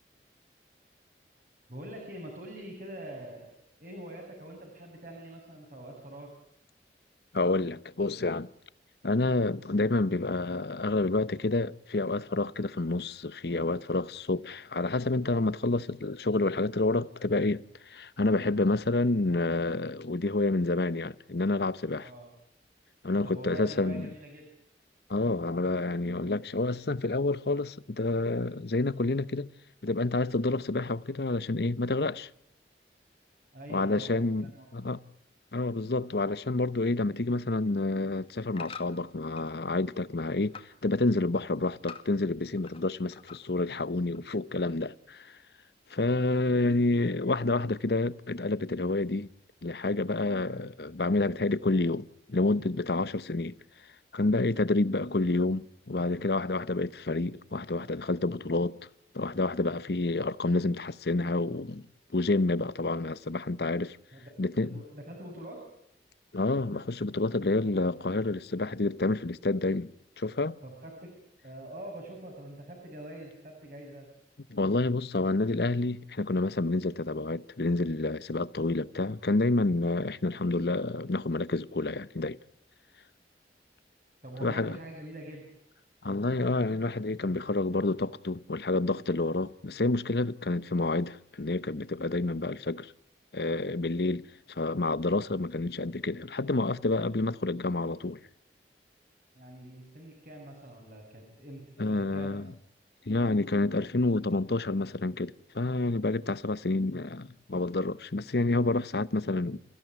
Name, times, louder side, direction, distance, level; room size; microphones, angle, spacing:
voice 1, 1.7-3.5 3.8-6.3 22.0-22.3 23.2-24.5 33.5-34.7 64.1-64.3 64.6-65.6 70.6-71.1 71.4-74.1 84.2-85.5 99.4-102.4, right 1 dB, 50° right, 7.1 m, -44 dB
voice 2, 7.3-8.5 9.0-22.1 23.0-24.1 25.1-29.5 29.8-32.3 33.7-35.0 35.5-45.3 45.9-49.3 49.6-53.6 54.1-58.8 59.1-61.9 62.1-64.0 64.4-64.8 66.3-69.9 70.2-70.6 74.5-82.4 84.4-84.8 86.0-92.9 93.3-98.2 101.8-102.4 103.1-109.6, left 2 dB, 70° left, 0.9 m, -29 dB
sound 1, 37.9-39.6 40.0-40.8 41.1-42.8 43.1-43.7 44.1-44.2, left 6 dB, 30° left, 2.1 m, -47 dB
29.5 x 16.0 x 9.5 m
head